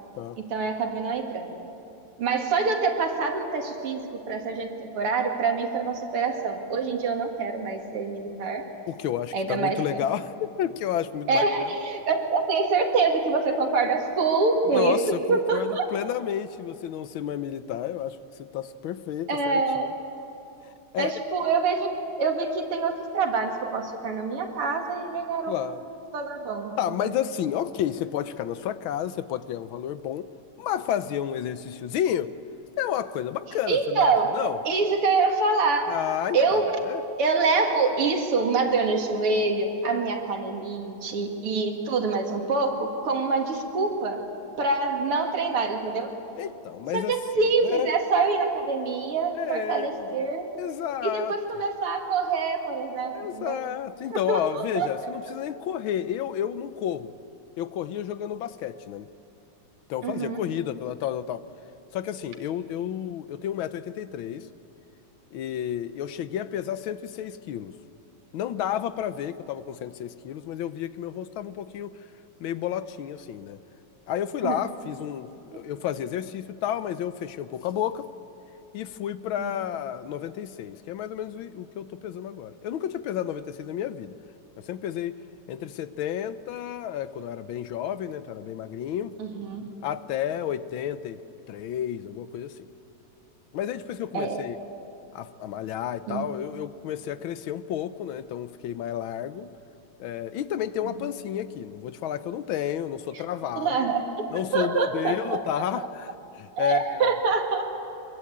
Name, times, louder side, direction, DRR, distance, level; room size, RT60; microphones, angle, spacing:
voice 1, 0.4-1.5 2.2-8.6 9.3-10.1 11.3-15.9 19.3-19.9 21.0-21.9 22.2-25.5 26.1-27.1 33.7-34.4 34.6-36.0 36.3-36.8 37.2-44.2 44.6-46.1 46.9-50.5 51.0-53.6 54.1-54.9 60.0-60.4 74.4-74.6 75.5-75.6 79.4-79.5 89.2-89.7 94.1-94.4 96.1-96.2 101.0-101.1 103.6-105.4 105.8-105.9 106.6-107.6, right 4 dB, 85° right, 3 dB, 3.1 m, -26 dB
voice 2, 8.9-11.4 14.7-19.6 20.9-21.1 25.5-25.8 26.8-30.3 30.6-32.3 32.8-34.6 35.9-37.0 46.4-47.1 47.6-47.9 49.3-50.2 50.6-51.3 53.1-57.1 57.6-59.1 59.9-61.5 61.9-64.5 65.3-67.8 68.3-72.0 72.4-73.6 74.1-78.1 78.7-84.2 84.6-85.2 85.5-89.1 89.8-91.2 91.5-92.7 93.5-94.6 95.1-99.5 100.0-103.7 104.3-107.1, left 10 dB, 70° left, 14 dB, 1.5 m, -31 dB
24.5 x 22.5 x 8.6 m, 2.8 s
omnidirectional pair, 2.4 m